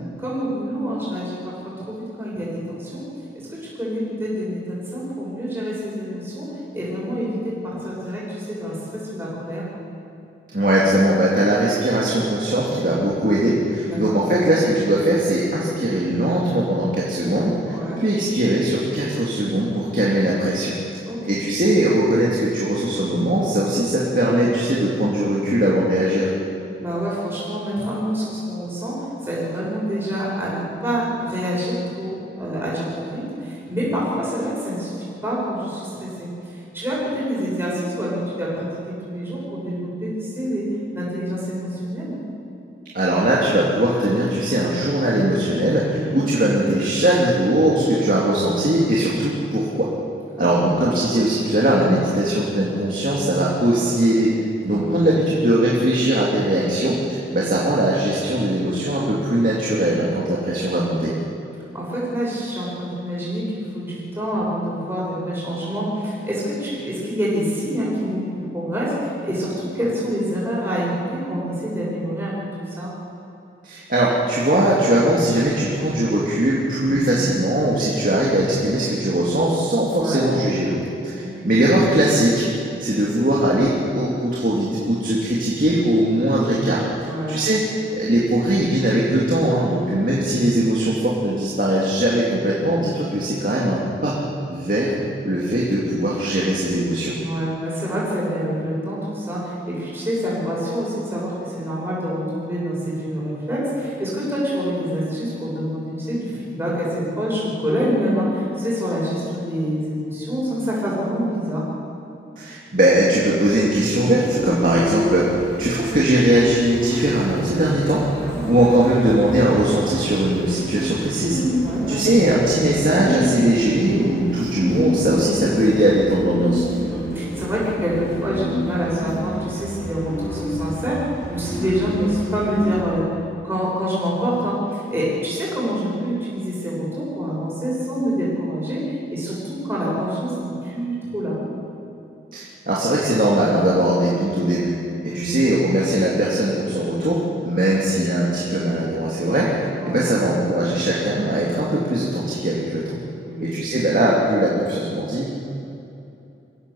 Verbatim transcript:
Comme au boulot, hein, je réagis parfois trop vite quand il y a des tensions. Est-ce que tu connais peut-être des méthodes simples pour mieux gérer ses émotions et vraiment éviter de partir direct, tu sais, dans le stress ou la colère? Ouais, absolument. Bah, tu as la respiration consciente qui va beaucoup aider. Donc, en D'accord. fait, là, ce que tu dois faire, c'est inspirer lentement pendant quatre secondes, Ouais. puis expirer sur quatre secondes pour calmer la pression. Et tu OK. sais, reconnaître ce que tu ressens sur le moment, ça aussi, ça te permet, tu sais, de prendre du recul avant de réagir. Bah ouais, franchement, mettre un mot sur ce qu'on ressent, ça aide vraiment déjà à ne pas réagir trop, heu, agir trop vite. Mais parfois, c'est vrai que ça ne suffit pas quand je suis stressée. Tu as peut-être des exercices ou habitudes à pratiquer tous les jours pour développer, tu sais, les l'intelligence émotionnelle? Alors là, tu vas pouvoir tenir, tu sais, un journal émotionnel où tu vas noter chaque jour ce que tu as ressenti et surtout pourquoi. Alors, bon, comme je disais aussi tout à l'heure, la méditation de pleine conscience, ça va aussi aider. Donc, prendre l'habitude de réfléchir à tes réactions, bah, ça rend la gestion de l'émotion un peu plus naturelle hein, quand la pression va monter. En fait, là, je suis en train d'imaginer qu'il faut du temps avant de voir de vrais changements. Est-ce que tu est-ce qu'il y a des signes, hein, qui montrent qu'on progresse? Et surtout, quelles sont les erreurs à éviter quand on essaie d'améliorer un peu tout ça? Alors, tu vois, tu avances si jamais tu prends du recul plus facilement ou si tu arrives à exprimer ce que tu ressens sans Ouais, forcément juger l'autre. Mais l'erreur classique, c'est de vouloir aller beaucoup trop vite ou de se critiquer au moindre écart. Tu ouais. sais, les progrès, ils viennent avec le temps, hein, donc même si les émotions fortes ne disparaissent jamais complètement, dis-toi que c'est quand même un pas vers le fait de pouvoir gérer ses émotions. Ouais, bah, c'est vrai que ça vient avec le temps, tout ça. Et puis, tu sais, ça me rassure aussi de savoir que c'est normal de retomber dans ces vieux réflexes. Est-ce que toi, tu aurais des astuces pour demander, tu sais, du feedback à ses proches ou collègues même, hein, tu sais, sur la gestion des émotions, sans que ça fasse vraiment bizarre? Ben, tu peux poser une question bête, comme par exemple, tu trouves que j'ai réagi différemment ces derniers temps? Ou encore même demander un ressenti sur une situation précise. Ouais, Tu sais, un petit message assez léger, ou une touche d'humour, ça aussi, ça peut aider à détendre l'ambiance. mmh. C'est vrai que quelquefois, j'ai du mal à savoir, tu sais, si les retours sont sincères ou si les gens n'osent pas me dire euh, quand, quand je m'emporte, hein. Et tu sais comment je peux utiliser ces retours pour avancer sans me décourager et surtout quand la confiance n'est plus trop là. Alors c'est vrai que c'est normal hein, d'avoir des doutes au début. Et tu sais, remercier la personne pour son retour, même s'il est un petit peu maladroit, c'est vrai, et ben ça va encourager chacun à être un peu plus authentique avec le temps. Et tu sais, ben là, plus la confiance grandit,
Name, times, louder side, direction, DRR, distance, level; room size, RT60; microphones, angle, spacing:
voice 1, 0.2-3.0 3.4-6.5 6.7-9.6 12.9-13.1 13.8-14.2 17.7-18.0 21.1-21.4 26.8-34.9 35.2-38.7 39.1-42.2 45.9-46.2 50.4-51.0 54.7-55.0 57.3-57.6 61.7-72.3 72.7-72.9 76.8-77.2 79.9-80.2 81.2-81.6 87.0-87.4 97.1-111.6 118.2-118.6 121.6-122.2 126.8-133.2 133.4-141.3 145.0-145.4 149.8-150.0 153.2-153.5, equal, 15° right, -6 dB, 6.9 m, -26 dB
voice 2, 10.5-20.7 21.3-26.3 42.9-49.9 50.4-54.3 54.6-61.1 73.6-82.5 82.8-87.6 87.9-94.2 94.5-94.9 95.2-97.1 112.4-118.0 118.4-121.4 121.9-126.6 142.3-144.7 145.0-153.0 153.4-155.5, right 1 dB, 50° right, -5 dB, 2.7 m, -20 dB
sound 1, 114.2-132.7, equal, 15° left, 5.9 m, -28 dB
24.0 x 16.5 x 7.1 m, 2.7 s
head